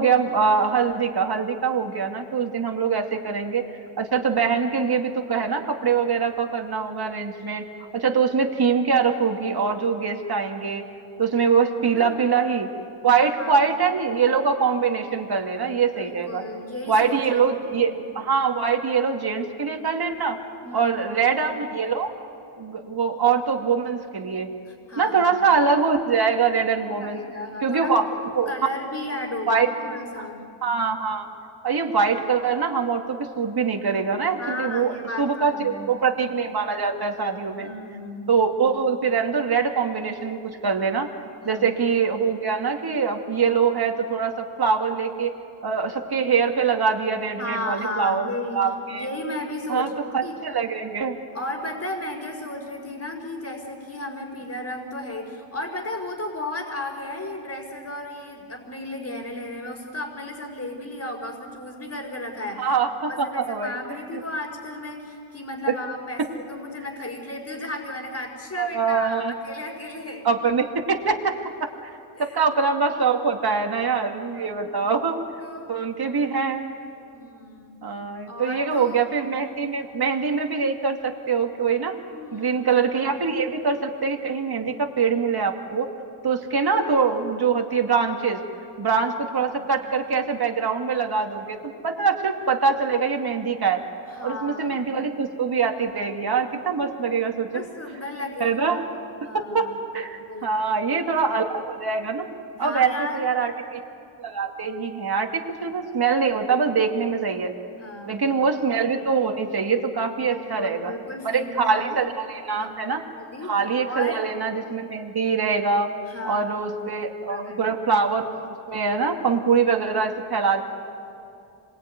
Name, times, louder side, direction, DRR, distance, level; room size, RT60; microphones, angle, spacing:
voice 1, 0.0-3.6 4.0-7.6 7.9-10.8 11.2-12.7 13.0-16.4 16.9-20.4 20.7-22.1 22.6-24.5 25.0-27.2 27.6-28.1 28.4-28.5 29.5-29.7 30.2-30.3 30.6-31.3 31.6-37.7 38.3-41.1 41.4-45.3 45.6-48.3 48.5-49.1 49.7-51.2 62.6-63.8 68.6-69.3 70.2-71.3 72.2-75.2 75.7-76.7 77.8-82.0 82.3-85.9 86.2-88.4 88.8-93.8 94.2-97.6 98.4-98.8 99.3-99.7 99.9-102.3 102.6-103.8 104.2-107.5 108.1-110.9 111.2-113.0 113.4-115.9 116.2-120.6, right 5 dB, 50° right, 2 dB, 2.4 m, -23 dB
voice 2, 13.4-13.7 15.9-17.9 20.6-20.9 24.7-25.3 26.9-28.0 28.5-30.4 34.4-35.9 37.5-38.3 41.4-41.6 47.4-48.6 48.9-50.0 50.2-50.3 51.3-62.6 63.1-70.2 72.2-72.4 74.3-74.9 75.4-75.7 77.1-77.8 78.3-79.0 82.1-82.6 88.9-89.1 89.4-89.7 94.0-94.9 97.5-99.7 100.3-100.5 102.5-103.3 107.8-108.3 110.3-112.0 112.5-113.5 113.9-114.2 116.1-116.8 117.3-117.8, left 1 dB, 30° left, -4 dB, 4.9 m, -34 dB
26.5 x 20.5 x 9.5 m, 2.7 s
cardioid pair, 65°, 50 cm